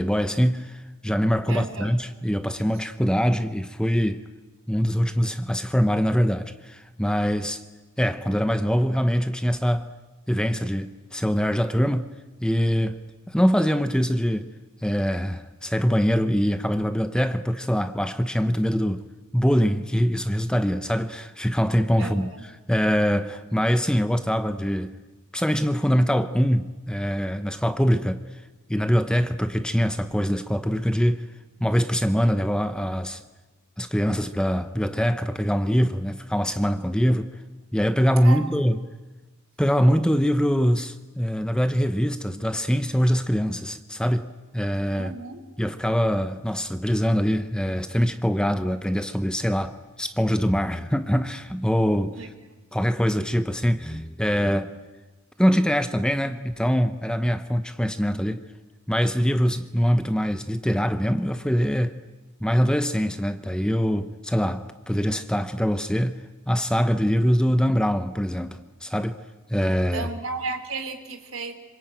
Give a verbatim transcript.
boy assim, já me marcou Uhum. bastante e eu passei uma dificuldade e fui um dos últimos a se formarem, na verdade. Mas, é, quando eu era mais novo, realmente eu tinha essa vivência de ser o nerd da turma e eu não fazia muito isso de é, sair pro banheiro e acabar indo pra biblioteca, porque, sei lá, eu acho que eu tinha muito medo do bullying que isso resultaria, sabe? Ficar um tempão fora. Uhum. É, mas, sim, eu gostava de, principalmente no Fundamental um, é, na escola pública, e na biblioteca, porque tinha essa coisa da escola pública de uma vez por semana levar as, as crianças para a biblioteca para pegar um livro, né, ficar uma semana com o livro. E aí eu pegava muito, pegava muito livros, eh, na verdade revistas da ciência hoje das crianças, sabe? Eh, Uhum. e eu ficava, nossa, brisando ali, eh, extremamente empolgado a aprender sobre, sei lá, esponjas do mar ou qualquer coisa do tipo assim. Eh, porque não tinha internet também, né? Então era a minha fonte de conhecimento ali. Mas livros no âmbito mais literário mesmo, eu fui ler mais na adolescência, né? Daí eu, sei lá, poderia citar aqui para você a saga de livros do Dan Brown, por exemplo, sabe? É, Dan Brown é aquele que fez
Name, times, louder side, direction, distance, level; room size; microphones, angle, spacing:
voice 1, 0.0-4.2 4.7-7.6 8.0-9.9 10.3-12.1 12.4-13.0 13.3-14.5 14.8-19.0 19.3-22.3 22.7-24.9 25.3-28.2 28.7-31.2 31.6-33.2 33.8-37.3 37.7-38.8 39.6-44.3 44.5-45.1 45.6-52.1 52.7-54.7 55.4-58.4 58.9-62.0 62.4-66.2 66.5-69.2 69.5-70.1, equal, 5° left, 0.8 m, -23 dB
voice 2, 1.5-1.9 22.0-22.4 38.2-38.5 44.9-45.4 52.1-52.3 69.8-71.5, right 4 dB, 75° right, 3.3 m, -33 dB
27.0 x 24.5 x 9.0 m
head